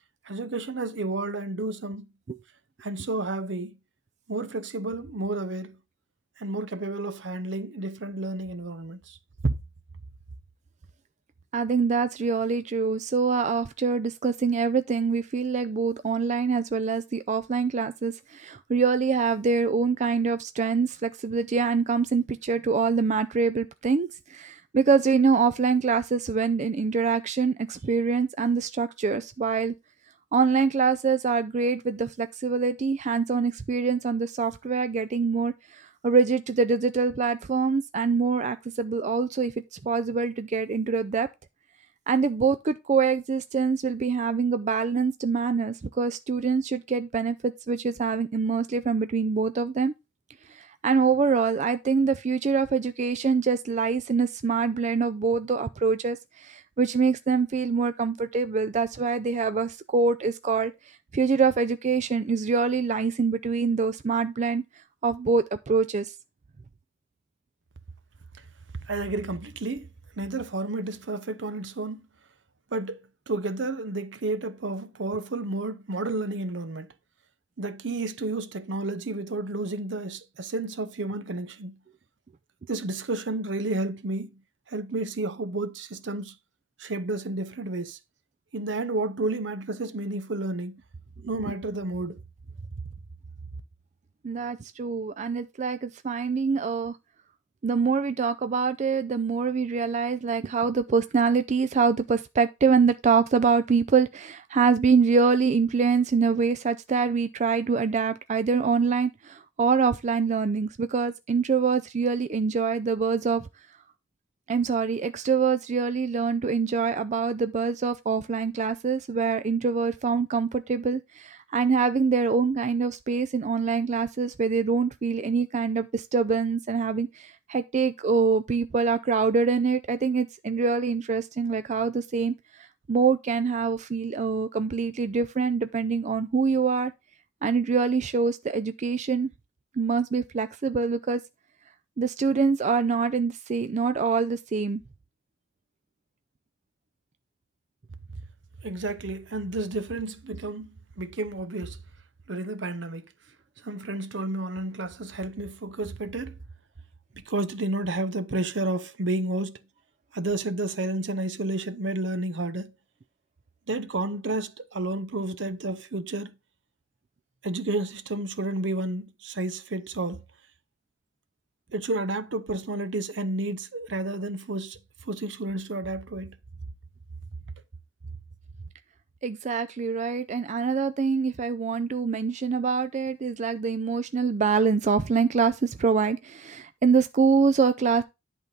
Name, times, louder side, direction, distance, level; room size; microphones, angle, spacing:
voice 1, 0.3-2.1 2.8-3.8 4.3-5.8 6.4-9.2 9.4-9.5 68.9-69.9 70.2-72.1 72.7-76.9 77.6-81.8 82.7-84.3 84.7-86.3 86.8-88.0 88.5-90.8 91.2-92.2 148.6-151.8 152.3-153.0 153.6-156.4 157.3-159.6 160.1-162.7 163.7-166.3 167.4-170.2 171.7-174.8 175.1-176.4, right 2 dB, 75° right, 0.8 m, -31 dB
voice 2, 11.5-29.7 30.3-39.5 39.8-41.3 42.1-49.9 50.5-64.6 65.0-66.1 91.2-91.5 94.2-97.0 97.6-113.5 114.5-136.9 137.4-139.3 139.8-141.2 142.0-144.8 179.2-188.0, right 5 dB, 40° right, 0.4 m, -25 dB
10.5 x 3.6 x 5.3 m
head